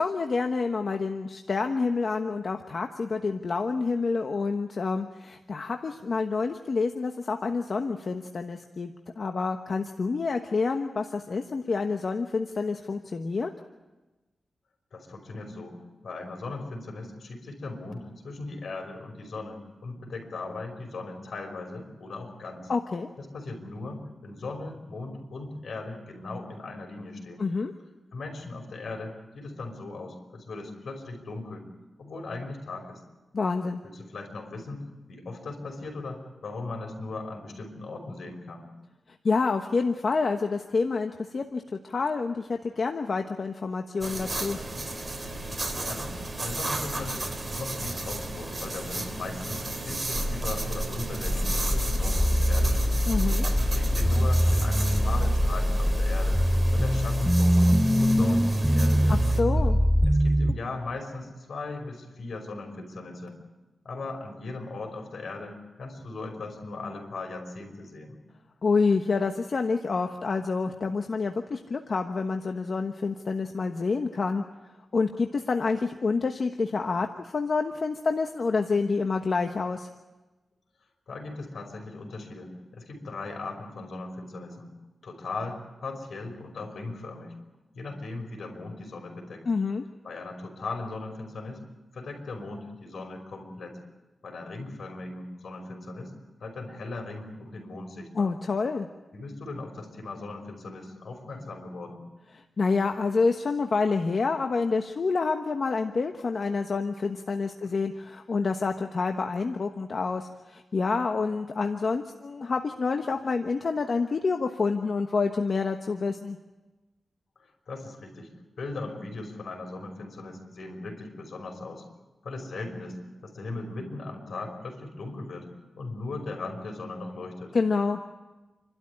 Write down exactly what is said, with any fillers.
schaue mir gerne immer mal den Sternenhimmel an und auch tagsüber den blauen Himmel. Und ähm, da habe ich mal neulich gelesen, dass es auch eine Sonnenfinsternis gibt. Aber kannst du mir erklären, was das ist und wie eine Sonnenfinsternis funktioniert? Das funktioniert so. Bei einer Sonnenfinsternis schiebt sich der Mond zwischen die Erde und die Sonne und bedeckt dabei die Sonne teilweise oder auch ganz. Okay. Das passiert nur, wenn Sonne, Mond und Erde genau in einer Linie stehen. Mhm. Für Menschen auf der Erde sieht es dann so aus, als würde es plötzlich dunkel, obwohl eigentlich Tag ist. Wahnsinn. Willst du vielleicht noch wissen, wie oft das passiert oder warum man es nur an bestimmten Orten sehen kann? Ja, auf jeden Fall. Also das Thema interessiert mich total und ich hätte gerne weitere Informationen dazu. Gerne. Eine Sonnenfinsternis kommt nicht oft vor, weil der Mond meistens ein bisschen über- oder unterirdisch zwischen Sonne und Erde steht. Mhm. Man sieht ihn nur in einem schmalen Streifen auf der Erde, wenn der Schatten vom Mond von dort auf die Erde Ach fällt. so. Es gibt im Jahr meistens zwei bis vier Sonnenfinsternisse, aber an jedem Ort auf der Erde kannst du so etwas nur alle paar Jahrzehnte sehen. Ui, ja, das ist ja nicht oft. Also da muss man ja wirklich Glück haben, wenn man so eine Sonnenfinsternis mal sehen kann. Und gibt es dann eigentlich unterschiedliche Arten von Sonnenfinsternissen oder sehen die immer gleich aus? Da gibt es tatsächlich Unterschiede. Es gibt drei Arten von Sonnenfinsternissen. Total, partiell und auch ringförmig. Je nachdem, wie der Mond die Sonne bedeckt. Mhm. Bei einer totalen Sonnenfinsternis verdeckt der Mond die Sonne komplett. Bei einer ringförmigen Sonnenfinsternis bleibt ein heller Ring um den Mond Oh, sichtbar. toll. Wie bist du denn auf das Thema Sonnenfinsternis aufmerksam geworden? Naja, also ist schon eine Weile her, aber in der Schule haben wir mal ein Bild von einer Sonnenfinsternis gesehen und das sah total beeindruckend aus. Ja, und ansonsten habe ich neulich auch mal im Internet ein Video gefunden und wollte mehr dazu wissen. Das ist richtig. Bilder und Videos von einer Sonnenfinsternis sehen wirklich besonders aus, weil es selten ist, dass der Himmel mitten am Tag plötzlich dunkel wird und nur der Rand der Sonne noch leuchtet. Genau.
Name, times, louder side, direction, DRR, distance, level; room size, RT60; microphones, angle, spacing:
voice 1, 0.0-13.5 22.7-23.1 27.4-27.7 33.3-33.8 39.2-44.6 53.1-53.5 59.1-59.8 68.6-74.4 74.9-79.9 89.4-89.8 98.2-98.9 102.3-116.4 127.5-128.0, left 4 dB, 50° left, 5 dB, 1.2 m, -28 dB
voice 2, 14.9-15.8 16.0-22.7 23.2-27.5 28.1-31.6 32.0-33.0 33.8-34.8 35.1-38.7 45.7-46.1 46.4-47.3 47.6-53.0 53.6-56.4 56.7-59.2 60.1-63.4 63.8-68.2 81.1-84.7 85.0-87.3 87.8-89.4 90.0-91.6 91.9-93.8 94.2-96.1 96.4-98.3 99.1-102.0 107.6-107.7 117.4-118.3 118.6-121.8 122.2-125.5 125.8-127.5, left 3 dB, 75° left, 3 dB, 5.4 m, -38 dB
sound 1, 44.0-59.4, right 2 dB, 25° right, 3.4 m, -34 dB
sound 2, 50.1-60.5, equal, ahead, 0.9 m, -23 dB
29.0 x 13.0 x 9.9 m, 1.2 s
wide cardioid pair, 120°, 0 cm